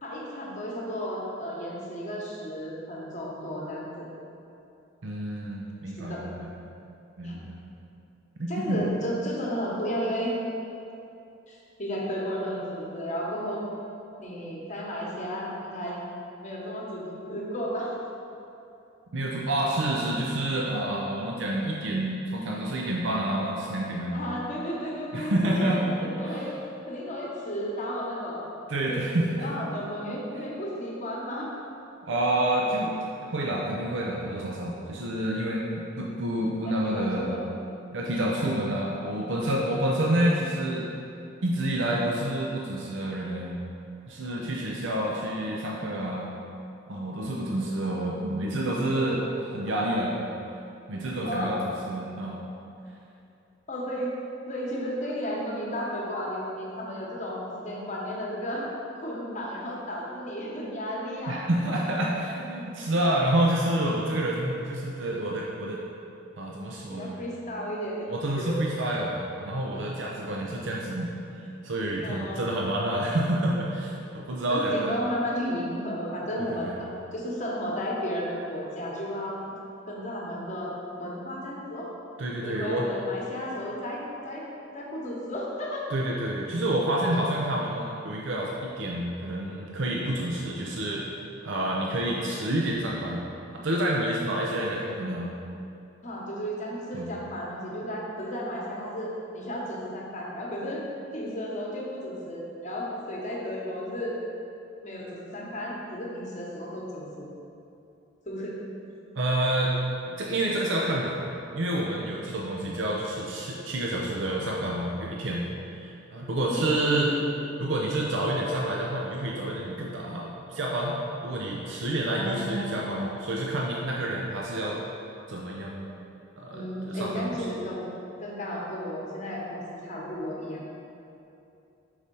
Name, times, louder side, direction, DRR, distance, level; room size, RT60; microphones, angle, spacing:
voice 1, 0.0-4.1 5.9-6.2 7.2-7.4 8.5-10.4 11.5-13.6 14.2-16.0 16.4-17.9 24.1-26.5 26.9-28.4 28.9-31.5 36.6-37.5 51.2-51.5 53.7-54.1 54.5-58.7 59.0-61.4 63.0-63.1 66.9-68.1 68.5-68.6 72.0-73.0 74.5-79.5 79.9-81.9 82.4-84.4 84.7-85.9 96.0-100.9 101.1-104.2 104.8-107.3 108.3-108.5 116.4-117.4 122.1-123.1 126.5-127.9 128.2-130.7, equal, 40° left, -3 dB, 1.0 m, -33 dB
voice 2, 5.0-6.5 7.2-7.6 8.4-8.9 19.1-24.2 25.1-25.9 26.2-26.4 28.7-29.5 32.0-32.9 33.2-35.7 36.0-37.3 37.9-40.9 41.4-43.6 44.1-46.3 46.9-50.2 50.9-52.4 61.3-65.8 66.4-67.2 68.0-75.0 76.4-76.8 82.2-82.9 85.9-91.0 91.4-93.2 93.5-95.3 96.9-97.1 109.2-109.8 110.2-111.2 111.5-115.4 115.7-117.1 117.6-121.0 121.2-124.8 125.3-125.9 126.4-127.5, right 1 dB, 70° right, -2 dB, 0.6 m, -28 dB
4.9 x 4.2 x 5.3 m, 2.7 s
head